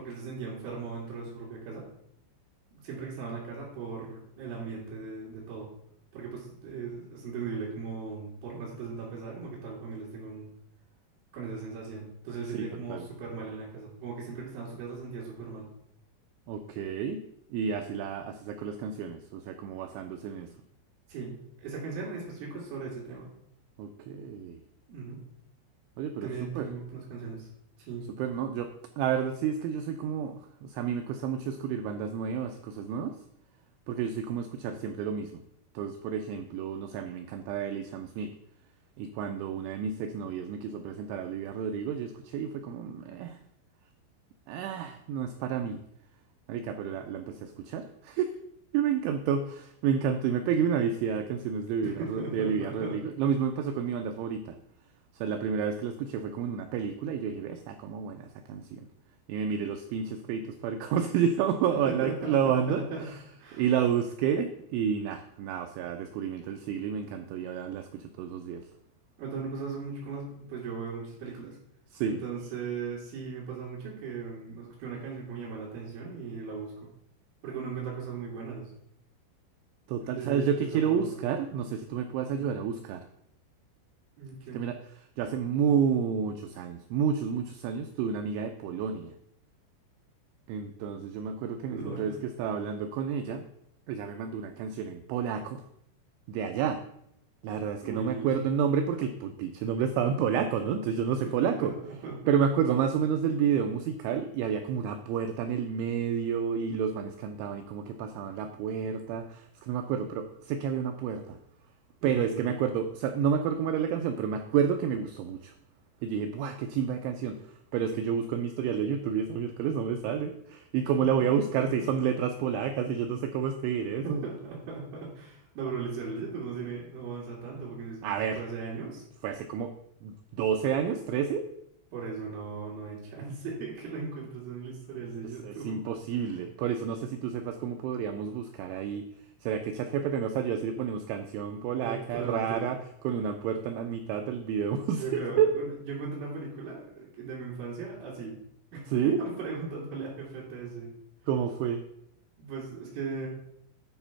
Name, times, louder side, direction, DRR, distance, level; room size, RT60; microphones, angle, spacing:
voice 1, 0.0-1.8 2.7-5.7 6.1-10.5 11.3-15.7 21.1-23.3 24.9-25.2 26.2-27.5 27.8-28.1 51.8-53.0 61.9-63.1 63.4-63.6 69.2-71.6 72.0-76.9 77.4-78.7 80.0-81.2 84.2-84.7 91.7-92.2 97.8-98.3 101.2-102.3 112.0-112.7 121.6-121.9 124.0-129.0 131.9-135.8 136.1-136.4 141.7-142.7 144.9-148.4 148.7-148.9 149.2-150.9 152.4-153.3, right 5 dB, 70° right, -9 dB, 4.6 m, -38 dB
voice 2, 12.5-13.1 16.5-17.2 17.5-20.5 23.8-24.6 26.0-26.3 26.6-26.7 28.2-33.2 33.9-35.4 35.8-38.3 39.0-43.4 44.5-45.8 46.5-48.4 48.7-54.6 55.1-58.9 59.3-63.2 63.5-68.7 71.9-72.2 79.9-83.0 84.5-89.1 90.5-93.4 93.9-95.6 96.3-96.8 97.4-101.7 102.3-111.4 112.0-115.5 116.0-124.2 128.0-128.4 129.2-129.7 130.0-131.4 135.4-139.1 139.4-142.8 143.0-145.5 148.9-149.2 151.3-151.8, right 7 dB, 85° right, 7 dB, 2.6 m, -30 dB
10.5 x 4.3 x 5.7 m, 0.74 s
omnidirectional pair, 5.9 m